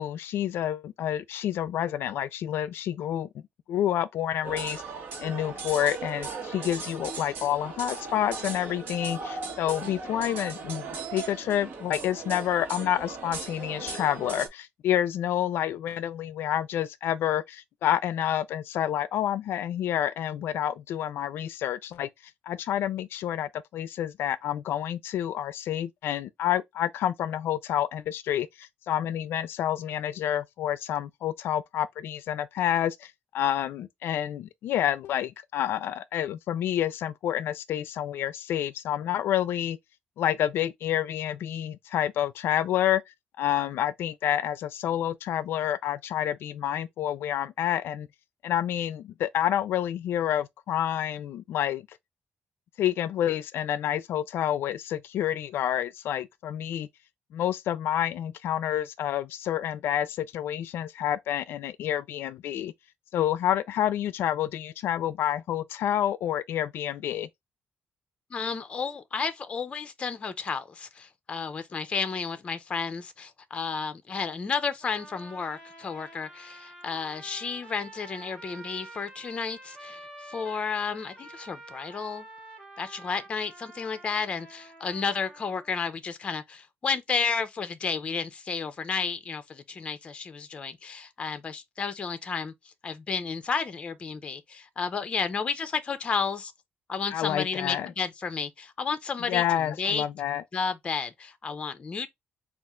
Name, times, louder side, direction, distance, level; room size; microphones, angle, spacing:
voice 1, 0.0-3.4 3.7-4.8 5.2-10.9 11.1-22.1 22.5-39.8 40.2-43.0 43.4-48.1 48.4-51.9 52.8-56.9 57.3-62.7 63.1-67.3 97.1-97.9 99.3-100.4, left 11 dB, 85° left, 0.3 m, -28 dB
sound 1, 4.4-14.5, right 4 dB, 60° right, 1.2 m, -37 dB
voice 2, 68.3-82.3 82.8-96.5 96.9-100.0 100.5-102.1, left 5 dB, 30° left, 0.5 m, -32 dB
sound 2, 74.8-85.8, right 1 dB, ahead, 2.4 m, -48 dB
4.2 x 2.4 x 3.5 m
wide cardioid pair, 170°, 4 cm